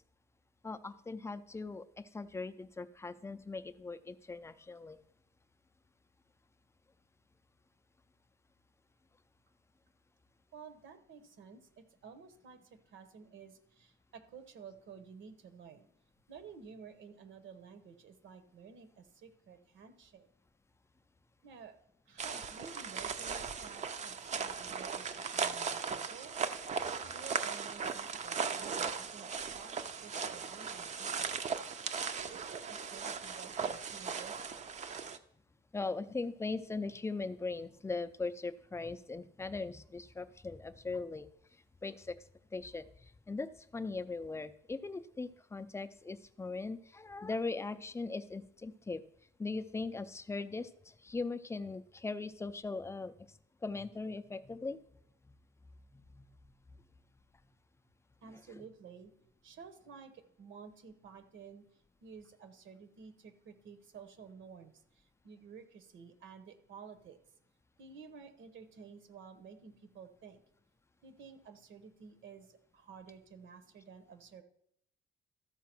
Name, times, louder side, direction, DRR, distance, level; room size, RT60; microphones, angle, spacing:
voice 1, 0.6-5.0 35.7-49.0 49.4-54.8 55.2-55.4 55.9-56.5 58.5-58.6, left 3 dB, 15° left, 11 dB, 0.4 m, -40 dB
voice 2, 10.5-15.9 16.3-20.3 21.4-21.8 22.1-26.3 26.9-29.3 29.6-31.4 32.2-34.7 58.2-59.1 59.4-61.7 62.0-67.2 67.8-70.4 71.0-74.4, right 6 dB, 70° right, 10 dB, 1.1 m, -53 dB
Walking in forest slow, 22.2-35.2, right 5 dB, 35° right, 0.6 m, -38 dB
13.0 x 4.7 x 6.0 m, 0.72 s
cardioid pair, 135°, 20 cm